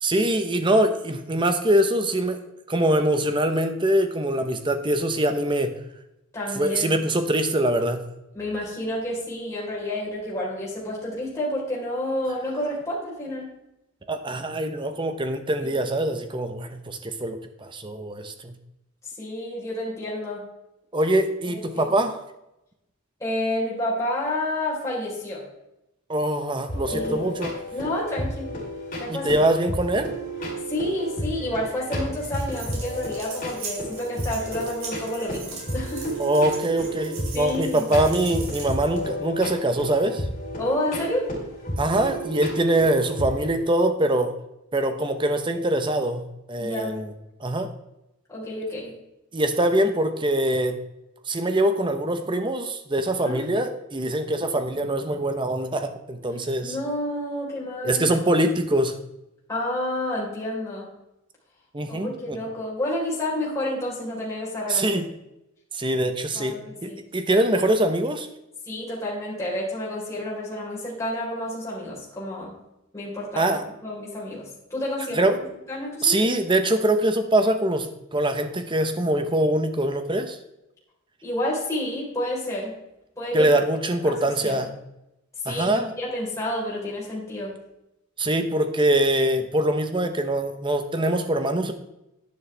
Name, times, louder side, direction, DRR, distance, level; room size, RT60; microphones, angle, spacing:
voice 1, 0.0-2.4 2.7-5.7 6.6-8.0 14.1-18.5 20.9-22.2 26.1-27.5 29.1-30.1 36.2-40.3 41.8-44.3 44.7-47.1 47.4-47.7 49.3-50.8 51.3-56.7 57.8-58.9 61.7-62.4 64.7-65.1 65.7-68.3 73.4-73.6 75.2-75.4 76.0-80.4 83.3-84.7 85.5-85.9 88.2-91.7, right 1 dB, 25° right, 7 dB, 0.9 m, -23 dB
voice 2, 6.3-6.9 8.3-13.5 15.6-15.9 19.2-20.4 21.4-21.9 23.2-25.4 26.9-27.3 27.7-28.5 29.0-29.3 30.7-36.2 37.3-37.9 40.6-41.3 46.6-47.0 48.3-49.0 53.2-53.4 56.6-58.1 59.5-60.9 61.9-65.0 66.3-67.0 68.7-72.5 72.9-75.2 75.7-76.3 81.2-82.8 83.2-83.5 84.0-84.7 85.4-87.6, left 1 dB, 15° left, -6 dB, 4.1 m, -30 dB
sound 1, 26.7-43.5, equal, 40° left, 3.7 m, -32 dB
sound 2, 32.1-39.1, right 5 dB, 70° right, 3.5 m, -40 dB
11.0 x 9.9 x 3.4 m, 0.87 s
head